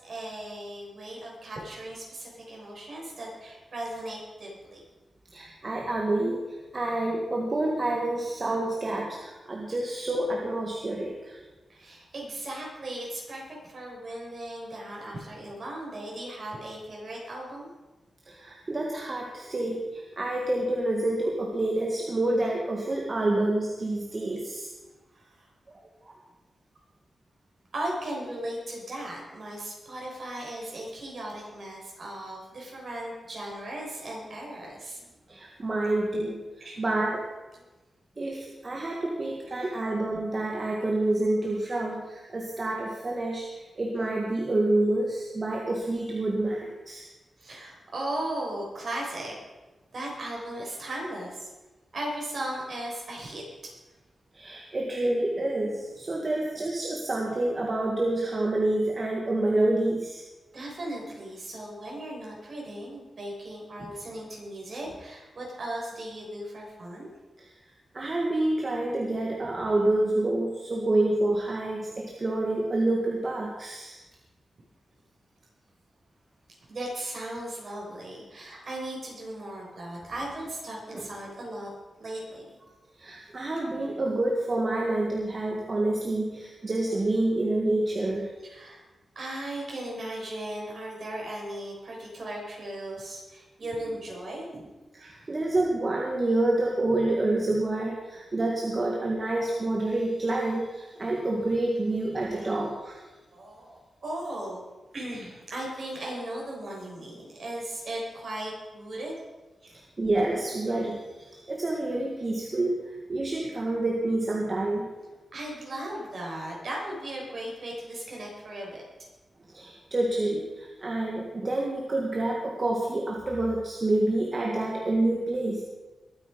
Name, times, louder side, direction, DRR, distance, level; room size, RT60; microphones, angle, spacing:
voice 1, 0.0-4.8 11.7-17.7 25.1-25.5 27.7-35.0 36.6-36.8 39.6-39.8 47.4-49.4 49.9-51.5 51.9-53.7 60.5-67.1 76.7-81.7 82.0-82.5 88.5-88.8 89.1-94.5 95.0-95.3 102.3-102.5 103.3-104.6 104.9-109.1 109.6-109.8 115.3-118.8, right 1 dB, 50° right, -3 dB, 6.5 m, -37 dB
voice 2, 5.3-11.4 18.3-24.7 26.1-26.2 35.3-37.2 38.2-47.0 54.3-60.2 67.4-67.5 67.9-74.0 80.9-81.0 83.0-88.3 94.5-94.6 94.9-103.0 110.0-114.9 119.5-125.6, right 2 dB, 35° right, 0 dB, 2.0 m, -28 dB
22.0 x 9.3 x 5.3 m, 1.2 s
wide cardioid pair, 115°, 0 cm